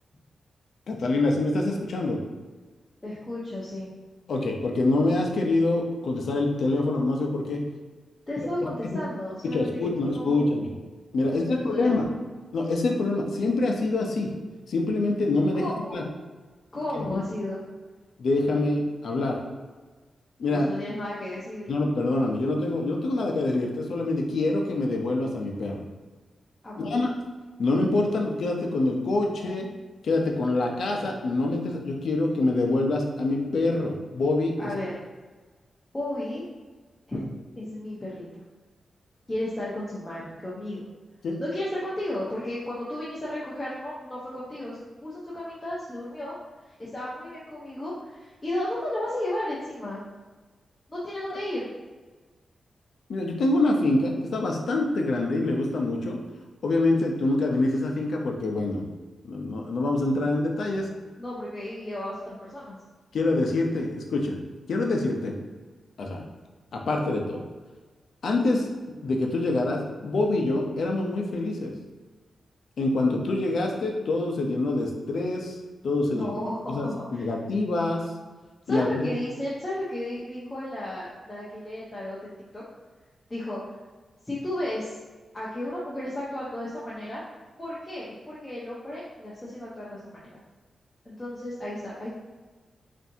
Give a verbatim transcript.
Catalina, ¿sí me estás escuchando? Te escucho, sí. Ok, porque no me has querido contestar el teléfono, no sé por qué. Te estaba contestando, Escucha, solo escucha, que no, no, escúchame. Mira, ese es el problema. ya. No, ese es el problema. Siempre ha sido así. Simplemente no me dejas hablar. ¿Cómo? ¿Cómo ha sido? Déjame hablar. Cuando no Mira, tienes nada que no, decir. no, perdóname, yo no tengo, yo no tengo nada que decirte, solamente quiero que me devuelvas a mi perro. Ah, Nada bueno. más. No me importa, quédate con el coche, quédate con la casa, no me interesa. Yo quiero que me devuelvas a mi perro. Bobby A es... ver, Bobby es mi perrito. Quiere estar con su mami, conmigo. No ¿Qué? quiere estar contigo, porque cuando tú viniste a recogerlo, no fue contigo. Se puso en su camita, se durmió, estaba muy bien conmigo. ¿Y de dónde lo vas a llevar encima? No tiene dónde ir. Mira, yo tengo una finca, está bastante grande y me gusta mucho. Obviamente tú nunca viniste a esa finca porque, bueno, no, no- no vamos a entrar en detalles. No, porque ahí llevabas otras personas. Quiero decirte, escucha, quiero decirte, o sea, aparte de todo, antes de que tú llegaras, Bob y yo éramos muy felices. En cuanto tú llegaste, todo se llenó de estrés, todo se llenó de cosas No. negativas y ¿Sabes lo que algo... dice? ¿Sabes lo que di- dijo la, la que lee tarot en TikTok? Dijo, si tú ves a que una mujer está actuando de esa manera, ¿por qué? Porque el hombre la está haciendo actuar de esa manera. Entonces, ahí está, ahí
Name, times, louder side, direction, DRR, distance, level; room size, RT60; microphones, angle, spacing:
voice 1, 0.9-2.2 4.3-7.6 8.8-9.0 9.4-10.7 11.1-12.1 12.5-14.3 14.7-15.7 15.9-16.0 16.9-17.2 18.2-19.4 20.4-20.7 21.7-25.8 26.8-27.1 27.6-29.7 30.0-34.7 41.2-41.4 53.1-56.2 56.6-58.8 59.2-60.9 63.1-64.4 64.7-65.3 66.0-66.2 66.7-67.4 68.2-68.7 69.0-71.7 72.8-75.6 75.8-76.3 76.7-78.0 78.7-79.1, left 2 dB, 65° left, 1 dB, 0.6 m, -25 dB
voice 2, 3.0-3.9 8.3-10.5 11.2-12.1 15.5-16.0 16.7-17.6 20.5-21.7 26.6-27.1 34.6-34.9 35.9-36.4 37.1-37.3 37.6-38.4 39.3-40.8 41.4-46.4 46.8-50.0 50.9-51.7 61.2-62.8 76.0-77.3 78.7-82.6 83.3-83.6 84.2-85.0 85.3-87.2 87.6-90.3 91.1-92.1, left 1 dB, 15° left, -8 dB, 0.6 m, -33 dB
5.5 x 2.6 x 2.7 m, 1.4 s
wide cardioid pair, 165°, 0 cm